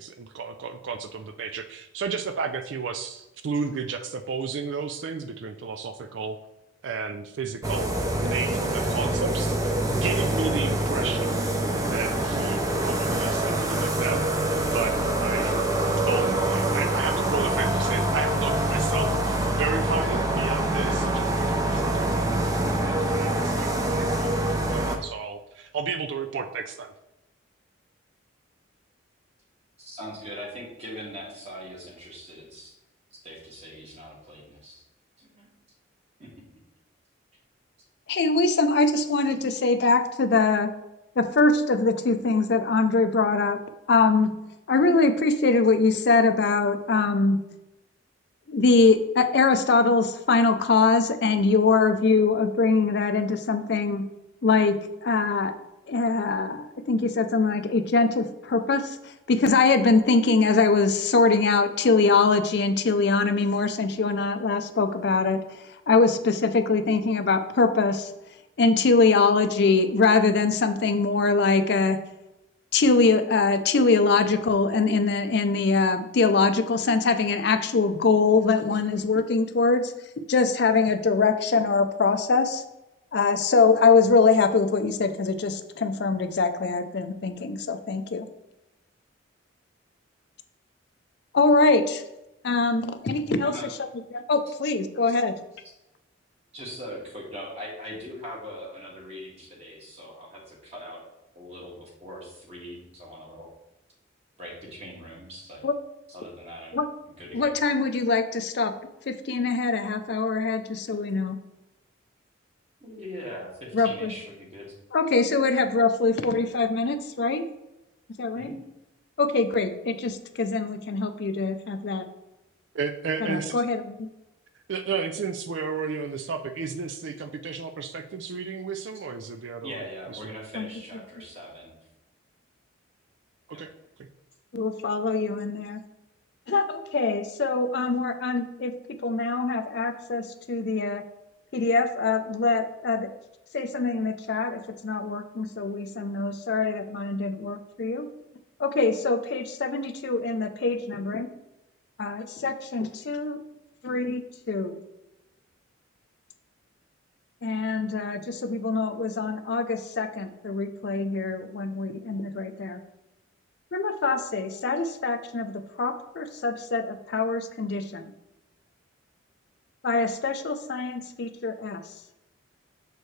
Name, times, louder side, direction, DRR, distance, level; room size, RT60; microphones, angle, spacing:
voice 1, 0.0-6.4 6.8-7.9 8.2-9.6 9.9-11.5 11.8-14.4 14.7-15.5 15.9-26.9 122.7-123.6 124.7-130.3 133.5-133.7 134.0-134.1, right 5 dB, 70° right, 9 dB, 0.4 m, -32 dB
sound 1, 7.6-25.0, right 1 dB, 20° right, 0.6 m, -25 dB
voice 2, 29.8-32.8 33.2-34.8 35.2-35.5 36.2-36.3 93.4-93.7 96.5-101.0 101.3-103.5 104.4-105.6 106.1-106.8 107.2-107.5 112.8-114.7 118.3-118.6 129.6-131.8, equal, 35° right, -2 dB, 1.8 m, -41 dB
voice 3, 38.1-40.7 41.2-43.6 43.9-44.3 44.7-47.4 48.5-54.1 54.4-55.5 55.9-72.0 72.7-82.6 83.1-88.3 91.3-92.0 92.4-93.8 94.1-95.4 105.6-105.7 106.7-106.9 107.3-111.4 113.7-114.1 114.9-117.4 118.2-118.5 119.2-122.1 123.2-124.1 130.6-130.7 134.5-135.8 136.5-141.0 141.5-143.1 143.5-148.1 148.6-151.3 152.0-153.4 153.8-154.8 157.4-162.8 163.7-168.0 169.8-171.8, left 4 dB, 60° left, 8 dB, 0.5 m, -23 dB
6.6 x 4.5 x 3.1 m, 0.96 s
head